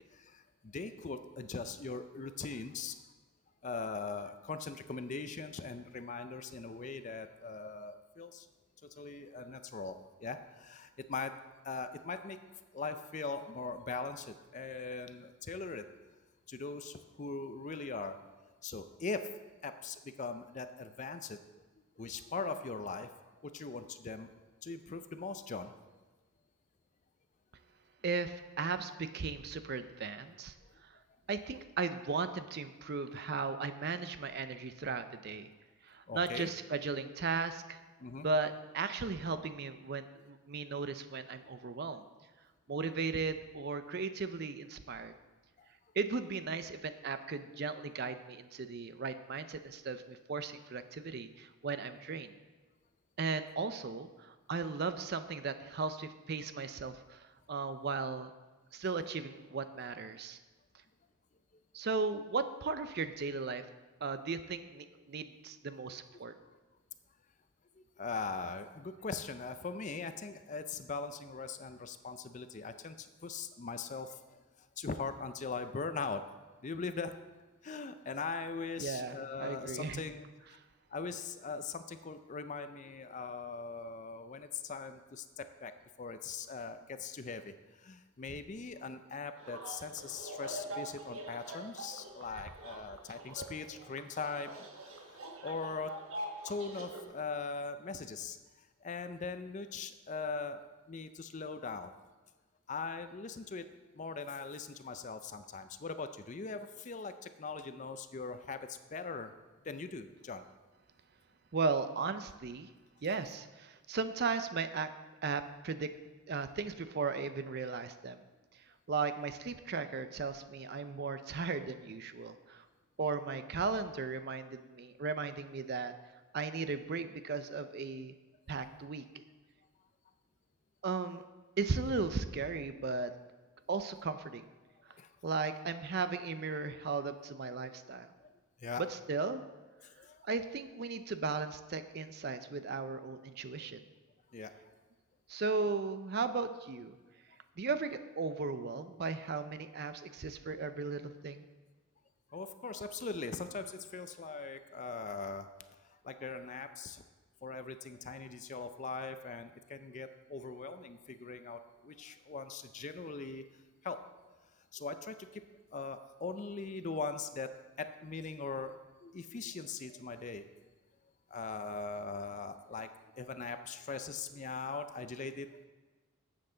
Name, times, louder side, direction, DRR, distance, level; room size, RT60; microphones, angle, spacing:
voice 1, 0.1-3.0 3.6-8.5 8.8-15.8 16.5-18.2 18.5-19.3 19.6-21.6 22.0-24.3 24.6-25.7 30.7-30.8 36.1-36.5 38.0-38.3 41.4-41.5 45.6-45.7 65.9-66.0 66.4-66.6 67.8-74.4 74.8-76.2 76.6-77.1 77.6-80.6 80.9-85.7 86.0-95.9 96.4-101.9 102.7-103.7 103.9-109.3 109.6-110.4 134.9-135.1 138.2-138.3 138.6-138.8 139.8-140.2 144.3-144.6 147.3-147.4 152.3-157.0 157.4-163.4 163.8-164.0 164.2-164.3 164.7-165.4 165.7-167.5 167.8-170.5 171.3-175.7, left 4 dB, 35° left, 10 dB, 0.5 m, -41 dB
voice 2, 28.0-30.5 31.3-35.5 35.9-37.8 38.2-42.0 42.7-45.1 46.0-52.3 53.2-58.3 58.7-60.4 61.7-63.7 64.0-66.3 78.8-80.0 111.5-112.7 113.0-114.9 115.2-115.9 116.3-118.2 118.9-122.6 123.0-125.9 126.3-128.1 128.5-129.0 130.8-131.2 131.6-133.1 133.7-134.4 135.2-138.1 138.8-139.4 140.2-143.8 145.3-147.0 147.6-151.5, right 4 dB, 50° right, 11 dB, 0.5 m, -36 dB
sound 1, 89.4-97.0, right 1 dB, 80° right, 1.2 m, -45 dB
12.0 x 7.8 x 3.9 m, 1.2 s
head